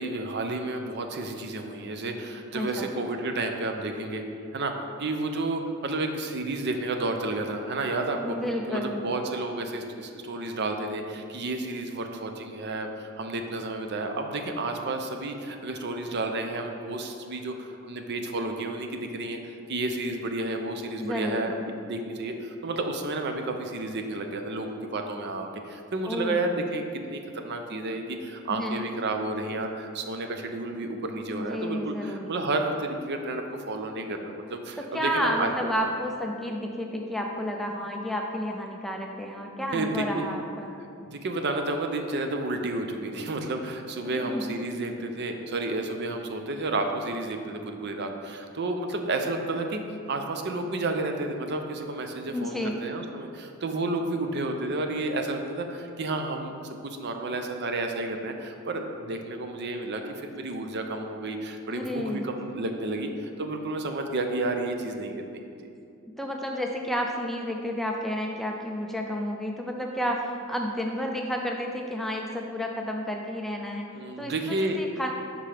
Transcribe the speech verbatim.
ए, हाल ही में बहुत सी ऐसी चीज़ें हुई हैं, जैसे जब ऐसे अच्छा। कोविड के टाइम पे आप देखेंगे, है ना? कि वो जो मतलब एक सीरीज़ देखने का दौर चल गया था, है ना? याद है आपको? कि बिल्कुल। मतलब बहुत से लोग ऐसे स्ट स स्टोरीज़ डालते थे कि ये सीरीज़ वर्थ वॉचिंग है, हमने इतना समय बिताया। अब देखिए आस-पास सभी अगर स्टोरीज़ डाल रहे हैं, वो पोस्ट्स भी जो हमने पेज फ़ॉलो किए, उन्हीं की दिख रही हैं कि ये सीरीज़ बढ़िया है, वो सीरीज़ बढ़िया है, ज़रूर। देखनी चाहिए। तो मतलब उस समय ना मैं भी काफ़ी सीरीज़ देखने लग गया था, लोगों की बातों में आ-आ के। फिर मुझे लगा ओह! यार देखिए कितनी खतरनाक चीज़ है ये कि आँखें भी खराब हो रही हैं और सोने का शेड्यूल भी ऊपर-नीचे हो रहा है। तो जी, बिल्कुल ज़रूर। मतलब हर तरीके का ट्रेंड आपको फ़ॉलो नहीं करना। मतलब तो अब देखिए क्या ना आज मतलब आपको संकेत दिखे थे कि आपको लगा हाँ, ये आपके लिए हानिकारक है और क्या अनुभव देखिए रहा आपका? देखिए, बताना चाहूँगा दिनचर्या तो उल्टी हो चुकी थी। मतलब सुबह हम हुँ। सीरीज़ देखते थे सॉरी अ, सुबह हम सोते थे और रात को सीरीज़ देखते थे पूरी-पूरी रात। तो मतलब ऐसा लगता था कि आस-पास के लोग भी जागे रहते थे। मतलब किसी को मैसेज या फ़ोन करते हैं जी। ना उस समय, तो वो लोग भी उठे होते थे और ये ऐसा लगता था कि हाँ, हम सब कुछ नॉर्मल है, सारे ऐसा ही कर रहे हैं। पर देखने को मुझे ये मिला कि फिर मेरी ऊर्जा कम हो गई, थोड़ी भूख भी अरे! कम लगने लगी। तो बिल्कुल मैं समझ गया कि यार ये चीज़ नहीं करनी। जी। तो मतलब जैसे कि आप सीरीज़ देखते थे, आप कह रहे हैं कि आपकी ऊर्जा कम हो गई। तो मतलब क्या आप दिन भर देखा करते थे कि हाँ, एक साथ पूरा खत्म करके ही रहना है? तो उम, इस वज़ह से देखिए खा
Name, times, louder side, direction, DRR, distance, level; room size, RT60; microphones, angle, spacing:
voice 1, 0.0-4.2 4.5-4.7 5.0-8.2 8.7-19.4 19.7-35.5 39.7-40.2 41.0-49.8 50.1-65.1 73.9-74.8, right 2 dB, 50° right, 5 dB, 0.6 m, -31 dB
voice 2, 2.5-2.9 8.2-9.0 21.0-21.5 26.1-26.5 28.5-28.9 31.3-32.3 34.8-40.7 44.0-44.5 52.3-52.8 61.7-62.2 66.2-73.9 74.2-75.1, equal, ahead, 1 dB, 0.3 m, -31 dB
11.0 x 3.7 x 3.4 m, 2.5 s
head